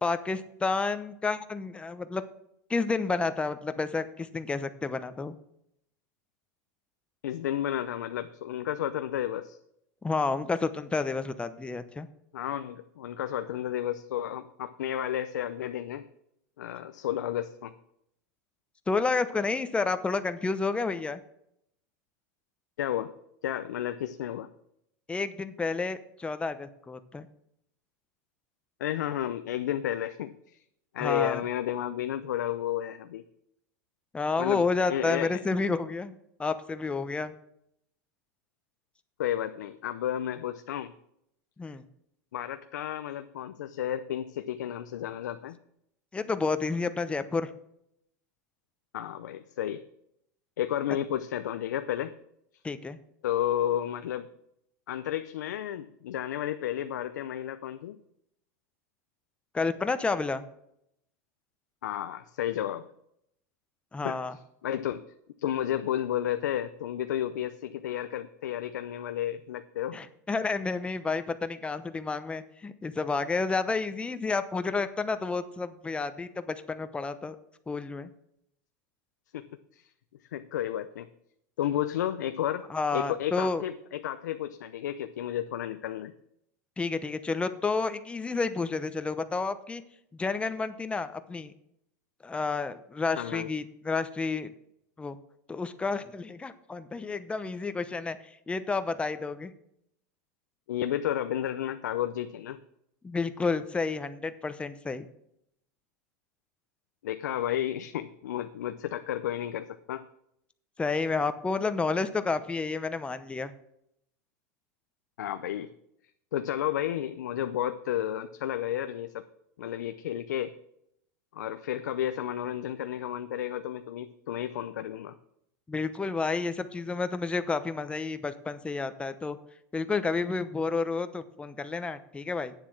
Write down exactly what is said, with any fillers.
पाकिस्तान का अ, मतलब किस दिन बना था, मतलब ऐसा किस दिन कह सकते बना था वो? इस दिन बना था मतलब उनका स्वतंत्रता दिवस। हाँ, उनका स्वतंत्रता दिवस बता दिए। अच्छा। हाँ उन, उनका स्वतंत्रता दिवस तो अप- अपने वाले से अगले दिन है, सोलह अगस्त को। सोलह अगस्त को नहीं सर, आप थोड़ा कंफ्यूज हो गए भैया। क्या हुआ? क्या मतलब किस में हुआ? एक दिन पहले चौदह अगस्त को होता है। अरे हाँ हाँ, एक दिन पहले अरे यार हाँ। मेरा दिमाग भी ना थोड़ा वो है अभी। हाँ, वो हो मतलब ए, जाता है, मेरे ए, से भी हो गया, आपसे भी हो गया। कोई बात नहीं, अब मैं पूछता हूँ। हम्म। भारत का मतलब कौन सा शहर पिंक सिटी के नाम से जाना जाता है? ये तो बहुत इजी, अपना जयपुर। हाँ भाई सही। एक और मैं ही पूछ लेता हूँ, ठीक है पहले। ठीक है। तो मतलब अंतरिक्ष में जाने वाली पहली भारतीय महिला कौन थी? कल्पना चावला। हाँ सही जवाब। हाँ। भाई तुम तुम मुझे बोल बोल रहे थे, तुम भी तो यूपीएससी की तैयार कर तैयारी करने वाले लगते हो। अरे नहीं नहीं भाई, पता नहीं कहाँ से दिमाग में ये सब आ गए, ज्यादा इजी इजी आप पूछ रहे हो ना, तो वो सब याद ही तो बचपन में पढ़ा था स्कूल में। कोई बात नहीं, तुम पूछ लो एक और। एक हाँ एक तो आखिरी एक आखिरी पूछना, ठीक है, क्योंकि मुझे थोड़ा निकलना है। ठीक है ठीक है, चलो तो एक इजी सा ही पूछ लेते हैं। चलो बताओ, आपकी जनगण मन थी ना अपनी, आ, हाँ राष्ट्रीय हाँ। गीत, राष्ट्रीय वो, तो उसका लेखक कौन था? ये एकदम इजी क्वेश्चन है, ये तो आप बता ही दोगे। ये भी तो रविंद्रनाथ टैगोर जी थी ना? बिल्कुल सही, हंड्रेड परसेंट सही। देखा भाई मुझ, मुझसे टक्कर कोई नहीं कर सकता। सही में आपको मतलब नॉलेज तो काफी है, ये मैंने मान लिया। हाँ भाई। तो चलो भाई, मुझे बहुत अच्छा लगा यार ये सब, मतलब ये खेल के। और फिर कभी ऐसा मनोरंजन करने का मन करेगा तो मैं तुम्हें तुम्हें ही फोन कर दूंगा। बिल्कुल भाई, ये सब चीजों में तो मुझे काफी मजा ही बचपन से ही आता है, तो बिल्कुल कभी भी बोर हो रहे हो तो फोन कर लेना, ठीक है भाई।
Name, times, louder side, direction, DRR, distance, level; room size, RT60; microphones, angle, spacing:
voice 1, 0.0-2.2 2.7-5.4 10.0-12.1 18.9-21.2 25.1-27.3 31.0-31.4 34.1-36.1 36.4-37.3 41.6-41.8 46.1-47.5 52.6-53.0 59.5-60.4 63.9-64.4 69.9-77.4 77.7-78.1 82.7-83.6 86.8-89.8 90.1-91.5 92.2-94.5 95.0-95.2 95.5-98.2 98.5-99.5 103.0-105.1 110.8-113.5 125.7-129.4 129.7-132.5, left 4 dB, 10° left, 11 dB, 0.8 m, -30 dB
voice 2, 7.2-9.6 12.3-16.0 16.6-17.7 22.8-23.1 23.4-24.5 28.8-30.6 30.9-33.2 34.4-34.6 34.9-35.3 39.2-40.9 41.7-41.8 42.3-45.6 48.9-49.8 50.6-52.1 53.2-54.3 54.9-58.0 61.8-62.8 64.0-64.2 64.6-65.0 65.4-70.0 79.3-79.5 79.7-79.9 80.3-81.1 81.6-82.7 82.9-86.1 93.2-93.5 100.7-102.6 107.0-110.1 115.2-115.7 116.3-119.3 119.6-120.5 121.3-125.1, left 11 dB, 90° left, 9 dB, 0.6 m, -32 dB
9.3 x 7.4 x 6.3 m, 0.75 s
supercardioid pair, 125°, 9 cm